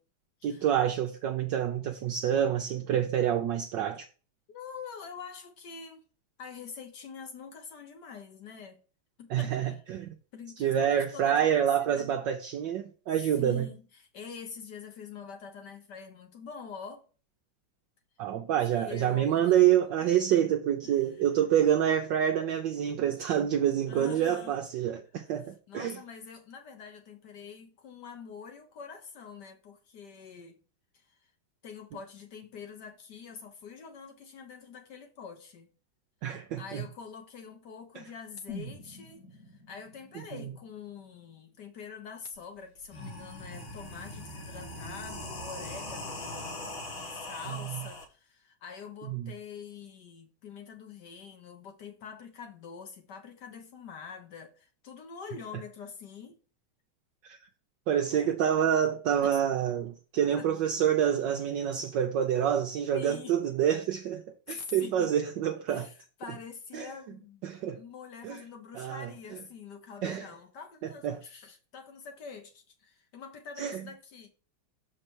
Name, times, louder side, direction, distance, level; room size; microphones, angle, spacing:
voice 1, 0.4-4.1 9.3-10.1 10.6-13.7 18.2-26.0 36.2-36.9 40.2-40.4 47.5-47.8 49.1-49.3 57.2-57.4 57.9-65.9 66.7-66.9 67.4-67.8 68.2-68.4 68.7-69.1 70.0-70.3 71.0-71.2 73.6-73.8, right 10 dB, 70° right, 1.2 m, -27 dB
voice 2, 4.5-6.0 6.4-8.8 9.2-9.8 10.3-12.1 13.4-17.0 18.7-19.6 20.8-21.0 23.9-24.6 25.2-25.3 25.7-30.6 30.9-31.2 31.6-35.7 36.5-46.7 47.0-56.4 59.2-59.4 60.4-60.5 62.9-63.4 64.5-65.1 65.7-74.3, left 6 dB, 60° left, 1.4 m, -45 dB
sound 1, 38.5-42.4 42.8-42.9, left 1 dB, 40° right, 1.3 m, -48 dB
sound 2, 42.3-42.4 42.8-48.0, left 1 dB, 85° left, 2.1 m, -41 dB
6.5 x 4.5 x 4.5 m
omnidirectional pair, 2.2 m